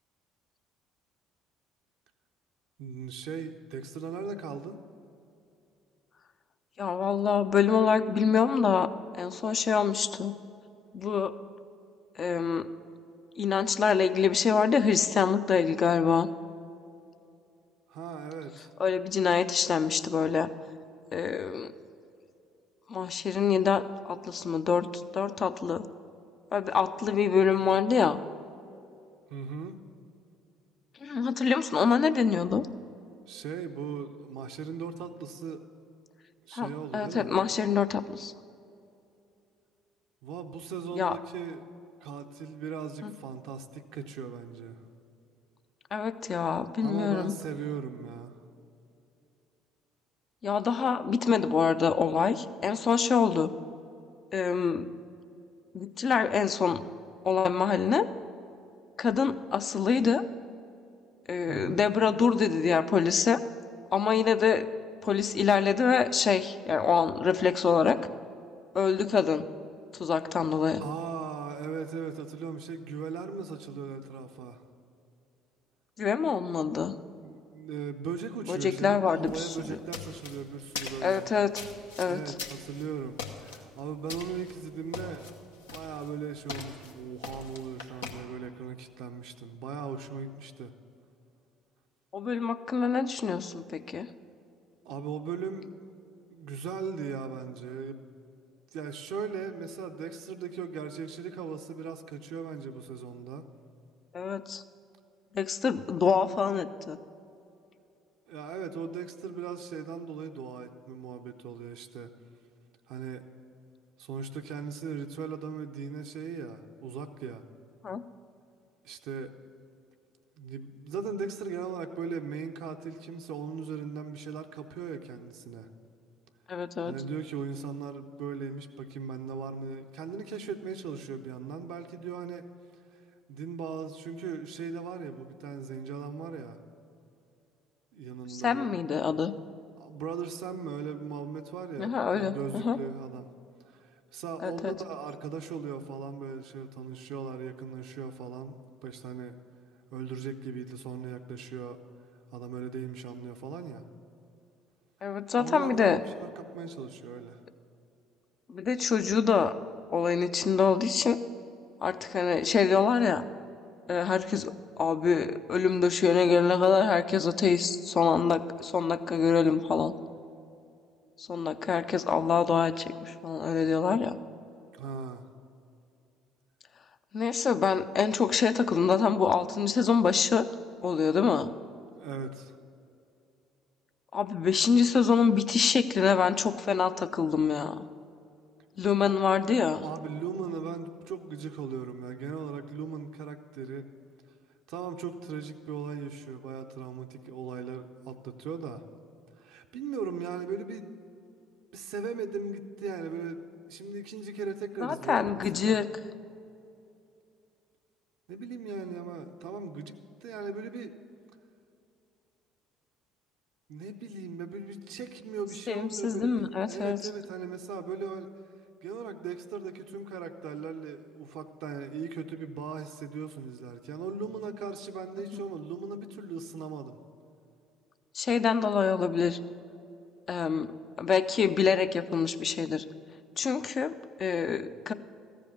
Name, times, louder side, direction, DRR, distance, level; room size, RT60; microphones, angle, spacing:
voice 1, 2.8-4.8 17.9-18.7 29.3-29.8 33.3-35.6 36.5-37.3 40.2-41.6 42.0-44.8 46.8-48.3 61.5-61.9 70.8-74.6 77.2-81.3 82.1-85.3 85.7-90.7 94.9-95.9 96.3-98.0 98.7-103.4 108.3-112.1 112.9-113.2 114.0-117.4 118.8-119.3 120.4-125.7 126.8-132.4 133.3-136.6 137.9-138.7 139.8-143.3 143.7-149.3 149.9-151.8 152.3-153.8 155.4-157.4 174.7-175.3 182.0-182.5 189.0-189.1 189.8-193.9 194.7-198.8 199.4-200.8 201.7-203.4 203.7-205.8 208.3-209.9 210.2-210.9 213.7-218.3 218.8-227.0, right 6 dB, 65° right, 5 dB, 0.5 m, -38 dB
voice 2, 6.8-8.9 9.2-10.3 10.9-11.4 12.2-12.7 13.4-16.3 18.8-20.5 21.1-21.7 22.9-25.9 26.5-28.2 31.0-32.7 36.5-38.3 40.9-41.2 43.0-43.1 45.9-47.3 50.4-53.5 54.3-54.9 55.7-56.8 57.2-58.1 59.0-60.2 61.3-63.4 63.9-64.7 65.0-68.0 68.7-69.5 69.9-70.8 76.0-76.9 78.5-79.8 81.0-81.6 82.0-82.3 92.1-94.1 104.1-104.6 105.3-107.0 117.8-118.0 126.5-126.9 138.3-139.3 141.8-142.8 144.4-144.7 155.0-156.0 158.5-159.5 159.9-161.2 161.8-163.2 163.9-164.5 164.8-169.9 171.2-174.1 177.1-180.5 180.8-181.5 184.1-187.8 188.8-189.8 204.8-205.9 215.7-217.0 225.3-225.4 228.1-229.4 230.3-230.7 231.0-232.8 233.4-234.9, left 6 dB, 45° left, 12 dB, 0.5 m, -26 dB
sound 1, 79.2-88.2, left 5 dB, 85° left, 0.8 m, -42 dB
14.5 x 5.1 x 9.4 m, 2.6 s
hypercardioid pair, 55°, 0 cm